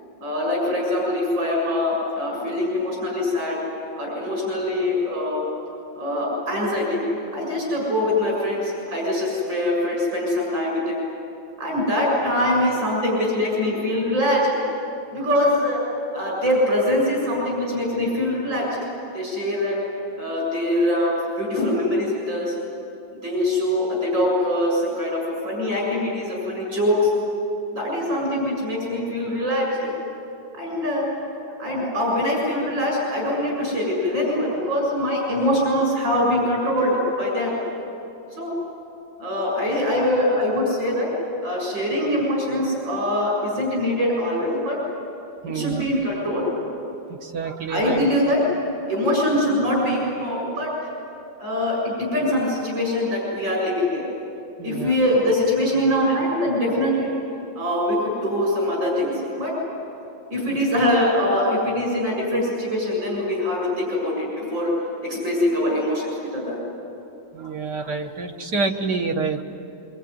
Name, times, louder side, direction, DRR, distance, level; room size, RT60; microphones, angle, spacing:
voice 1, 0.2-3.6 4.0-5.5 6.0-7.0 7.3-11.0 11.6-14.6 15.1-15.8 16.1-18.7 19.1-19.8 20.2-22.5 23.2-27.1 27.7-29.9 30.5-31.1 31.4-37.6 38.4-38.5 39.2-41.1 41.4-44.8 45.5-46.7 47.6-48.4 48.8-50.7 51.4-54.1 54.6-57.1 57.5-59.5 60.3-64.7 65.0-66.6, left 1 dB, 80° right, -2 dB, 8.1 m, -23 dB
voice 2, 45.4-45.9 47.1-48.0 49.9-50.0 54.6-54.9 67.3-69.4, right 4 dB, 65° right, 2 dB, 1.9 m, -27 dB
25.0 x 25.0 x 9.7 m, 2.7 s
omnidirectional pair, 2.0 m